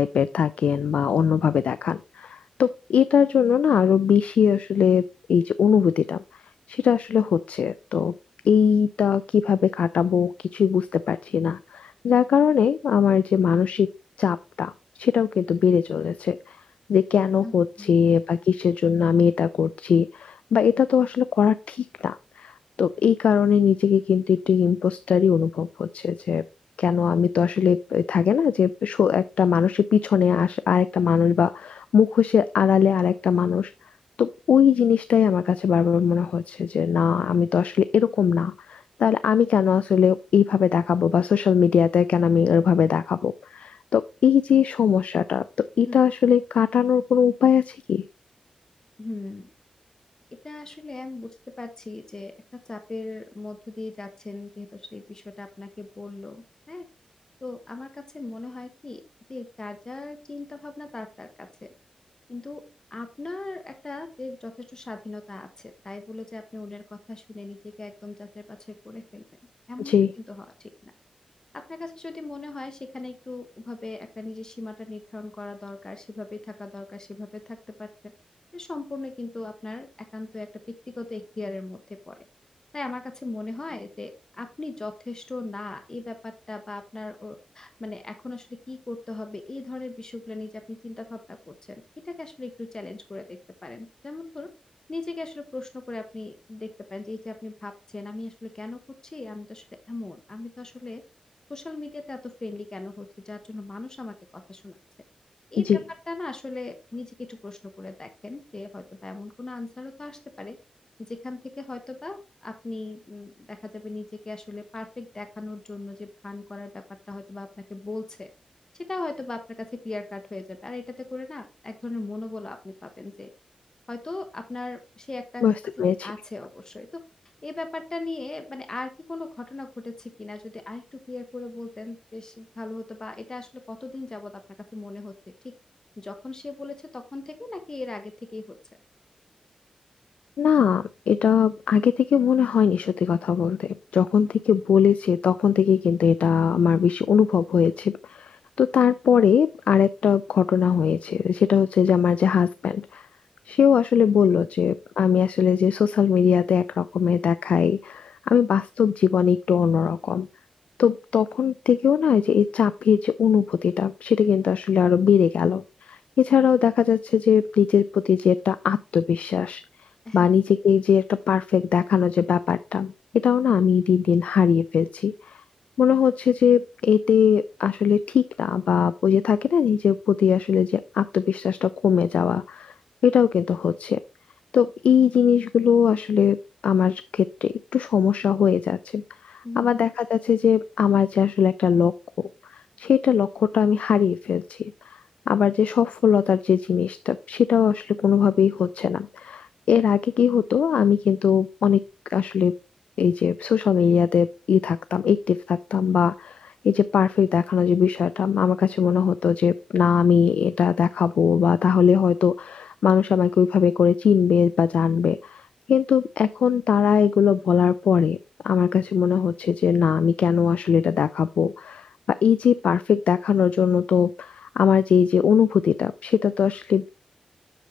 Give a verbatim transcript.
টাইপের থাকেন বা অন্যভাবে দেখান। তো এটার জন্য না আরো বেশি আসলে এই যে অনুভূতিটা, সেটা আসলে হচ্ছে। তো এইটা কিভাবে কাটাবো কিছুই বুঝতে পারছি না। যার কারণে আমার যে মানসিক চাপটা সেটাও কিন্তু বেড়ে চলেছে। যে কেন হুম, হুম। হচ্ছে বা কিসের জন্য আমি এটা করছি বা এটা তো আসলে করা ঠিক না। তো এই কারণে নিজেকে কিন্তু একটু ইম্পোস্টারই অনুভব হচ্ছে যে কেন আমি তো আসলে এ থাকে না যে স একটা মানুষের পিছনে আস আরেকটা মানুষ বা মুখোশের আড়ালে আরেকটা মানুষ। তো ওই জিনিসটাই আমার কাছে বারবার মনে হচ্ছে যে না আমি তো আসলে এরকম না। তাহলে আমি কেন আসলে এইভাবে দেখাবো বা সোশ্যাল মিডিয়াতে কেন আমি এভাবে দেখাবো? তো এই যে সমস্যাটা তো এটা আসলে কাটানোর কোনো উপায় আছে কি? হুম, এটা আসলে আমি বুঝতে পারছি যে একটা চাপের মধ্য দিয়ে যাচ্ছেন যেহেতু আসলে এই বিষয়টা আপনাকে বলল, হ্যাঁ? তো আমার কাছে মনে হয় কি যে যার, যার চিন্তাভাবনা তার, তার কাছে। কিন্তু আপনার একটা যে যথেষ্ট স্বাধীনতা আছে। তাই বলে যে আপনি অন্যের কথা শুনে নিজেকে একদম যাচাই বাছাই করে ফেলবেন, জি, এমনটা কিন্তু হওয়া ঠিক না। আপনার কাছে যদি মনে হয় সেখানে একটু ওভাবে একটা নিজের সীমাটা নির্ধারণ করা দরকার, সেভাবেই থাকা দরকার, সেভাবে থাকতে পারছেন। এটা সম্পূর্ণ কিন্তু আপনার একান্ত একটা ব্যক্তিগত এখতিয়ারের মধ্যে পড়ে। তাই আমার কাছে মনে হয় যে আপনি যথেষ্ট না এই ব্যাপারটা বা আপনার ও মানে এখন আসলে কি করতে হবে এই ধরনের বিষয়গুলো নিয়ে যে আপনি চিন্তা ভাবনা করছেন, এটাকে আসলে একটু চ্যালেঞ্জ করে দেখতে পারেন। যেমন ধরুন নিজেকে আসলে প্রশ্ন করে আপনি দেখতে পারেন যে এই যে আপনি ভাবছেন, "আমি আসলে কেন করছি? আমি তো আসলে এমন। আমি তো আসলে সোশ্যাল মিডিয়াতে এত ফ্রেন্ডলি কেন হচ্ছি? যার জন্য মানুষ আমাকে কথা শোনাচ্ছে।" এই জি, ব্যাপারটা না আসলে নিজেকে একটু প্রশ্ন করে দেখেন যে হয়তোবা এমন কোনো আনসারও তো আসতে পারে, যেখান থেকে হয়তোবা আপনি উম দেখা যাবে নিজেকে আসলে পারফেক্ট দেখানোর জন্য যে ভান করার ব্যাপারটা হয়তোবা আপনাকে বলছে, সেটা হয়তোবা আপনার কাছে ক্লিয়ার কাট হয়ে যাবে। আর এটাতে করে না এক ধরনের মনোবলও আপনি পাবেন যে হয়তো আপনার সে একটা বুঝতে সুযোগ পেরেছি। আছে অবশ্যই। তো এই ব্যাপারটা নিয়ে মানে আর কি কোনো ঘটনা ঘটেছে কিনা? যদি আরেকটু ক্লিয়ার করে বলতেন বেশ ভালো হতো বা এটা আসলে কতদিন যাবৎ আপনার কাছে মনে হচ্ছে? ঠিক যখন সে বলেছে তখন থেকে নাকি এর আগে থেকেই হচ্ছে? না, এটা আগে থেকে মনে হয়নি সত্যি কথা বলতে। যখন থেকে বলেছে তখন থেকেই কিন্তু এটা আমার বেশি অনুভব হয়েছে। তো তারপরে আরেকটা ঘটনা হয়েছে। সেটা হচ্ছে যে আমার যে হাসব্যান্ড, সেও আসলে বলল যে আমি আসলে যে সোশ্যাল মিডিয়াতে একরকমের দেখাই, আমি বাস্তব জীবনে একটু অন্যরকম। তো তখন থেকেও না এই যে এই চাপের যে অনুভূতিটা সেটা কিন্তু আসলে আরো বেড়ে গেল। এছাড়াও দেখা যাচ্ছে যে নিজের প্রতি যে একটা আত্মবিশ্বাস বা হ্যাঁ, নিজেকে যে একটা পারফেক্ট দেখানো যে ব্যাপারটা, এটাও না আমি দিন, দিন হারিয়ে ফেলছি। মনে হচ্ছে যে এতে আসলে ঠিক না বা ওই যে থাকে না নিজের প্রতি আসলে যে আত্মবিশ্বাসটা কমে যাওয়া, এটাও কিন্তু হচ্ছে। তো এই জিনিসগুলো আসলে আমার ক্ষেত্রে একটু সমস্যা হয়ে যাচ্ছে। হুম, আবার দেখা যাচ্ছে যে আমার যে আসলে একটা লক্ষ্য, সেটা লক্ষ্যটা আমি হারিয়ে ফেলছি। আবার যে সফলতার যে জিনিসটা, সেটাও আসলে কোনোভাবেই হচ্ছে না। এর আগে কি হতো, আমি কিন্তু অনেক আসলে এই যে সোশ্যাল মিডিয়াতে ই থাকতাম, অ্যাক্টিভ থাকতাম বা এই যে পারফেক্ট দেখানোর যে বিষয়টা আমার কাছে মনে হতো যে, না আমি এটা দেখাবো বা তাহলে হয়তো মানুষ আমাকে ওইভাবে করে চিনবে বা জানবে। কিন্তু এখন তারা এগুলো বলার পরে আমার কাছে মনে হচ্ছে যে, না আমি কেন আসলে এটা দেখাবো? বা এই যে পারফেক্ট দেখানোর জন্য তো আমার যে এই যে অনুভূতিটা সেটা তো আসলে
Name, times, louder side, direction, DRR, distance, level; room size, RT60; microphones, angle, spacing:
voice 1, 0.0-5.0 5.3-6.2 6.7-8.1 8.4-13.9 14.2-16.6 16.9-22.5 22.8-26.4 26.8-33.7 34.2-45.4 45.8-48.0 69.9-70.1 105.7-105.8 125.4-125.5 125.8-126.1 140.4-153.1 153.5-160.3 160.8-169.6 170.1-172.9 173.2-175.4 175.8-182.7 183.0-184.0 184.5-186.4 186.6-195.0 195.3-201.8 202.1-202.5 203.0-215.4 215.7-218.2 218.4-221.9 222.2-226.9, left 7 dB, 85° left, 14 dB, 0.3 m, -21 dB
voice 2, 17.4-18.0 45.8-45.9 49.0-49.5 50.4-52.3 52.7-56.9 57.4-59.0 59.3-61.7 62.3-62.6 62.9-69.2 69.7-70.9 71.5-77.9 78.5-80.5 81.0-82.2 82.7-94.5 94.9-98.8 99.1-101.0 101.5-104.8 105.5-105.8 106.1-110.5 111.0-118.3 118.7-123.3 123.9-125.4 126.0-127.0 127.4-134.4 134.7-135.1 136.0-138.6 170.0-170.4 189.4-189.9, left 2 dB, 30° left, 7 dB, 1.2 m, -38 dB
7.6 x 6.6 x 3.1 m, 0.31 s
wide cardioid pair, 95°, 2 cm